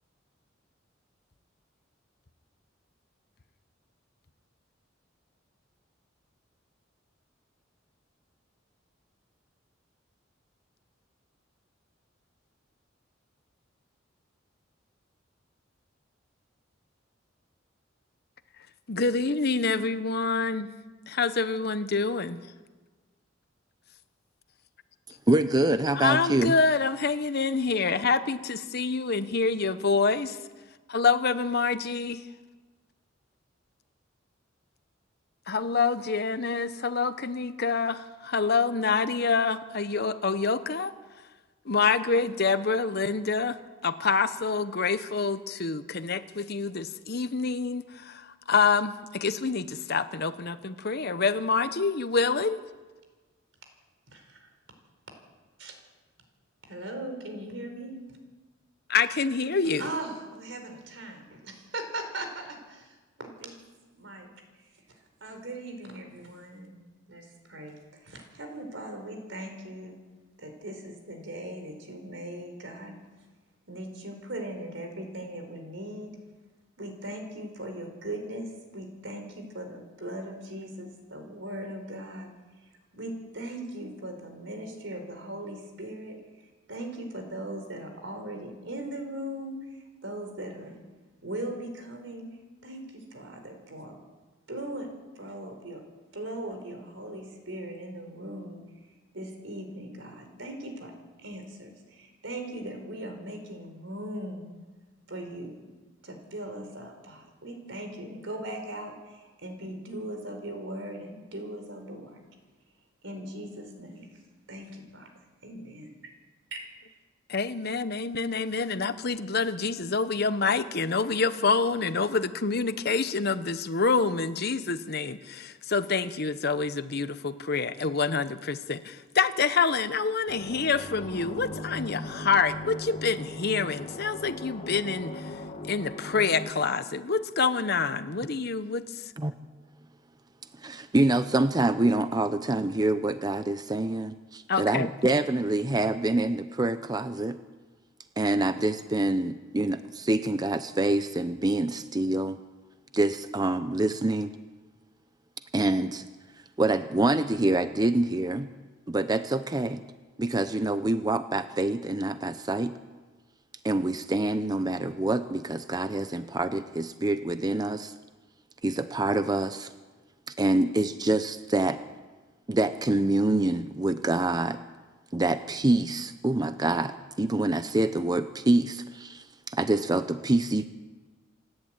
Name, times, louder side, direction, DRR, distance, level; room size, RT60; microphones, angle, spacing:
voice 1, 18.9-20.7 21.1-22.4 25.9-30.4 30.9-32.2 35.5-40.9 41.6-43.6 43.8-52.6 58.9-59.9 117.3-135.3 135.7-138.8 144.5-144.9, left 4 dB, 55° left, 12 dB, 1.0 m, -26 dB
voice 2, 25.3-26.5 139.2-139.3 140.6-147.4 148.2-152.4 152.9-154.3 155.5-156.1 156.6-158.5 158.9-159.8 160.2-162.7 163.6-167.9 168.6-169.7 170.4-171.8 172.5-174.6 175.1-180.6, right 2 dB, 20° right, 11 dB, 0.6 m, -26 dB
voice 3, 54.1-54.5 55.6-55.7 56.6-57.9 59.8-63.5 64.0-64.3 65.2-66.8 67.1-70.0 70.4-73.0 73.7-76.2 76.8-82.3 82.9-86.2 86.7-90.8 91.2-92.3 92.6-94.0 94.5-95.8 96.1-98.6 99.1-100.9 101.2-104.5 105.1-105.6 106.0-112.2 113.0-114.2 114.5-115.1 115.4-115.9 116.5-116.7, right 1 dB, 80° right, 5 dB, 4.5 m, -39 dB
sound 1, 130.3-136.5, left 1 dB, 35° left, 1.4 m, -39 dB
27.5 x 11.5 x 9.0 m, 1.3 s
head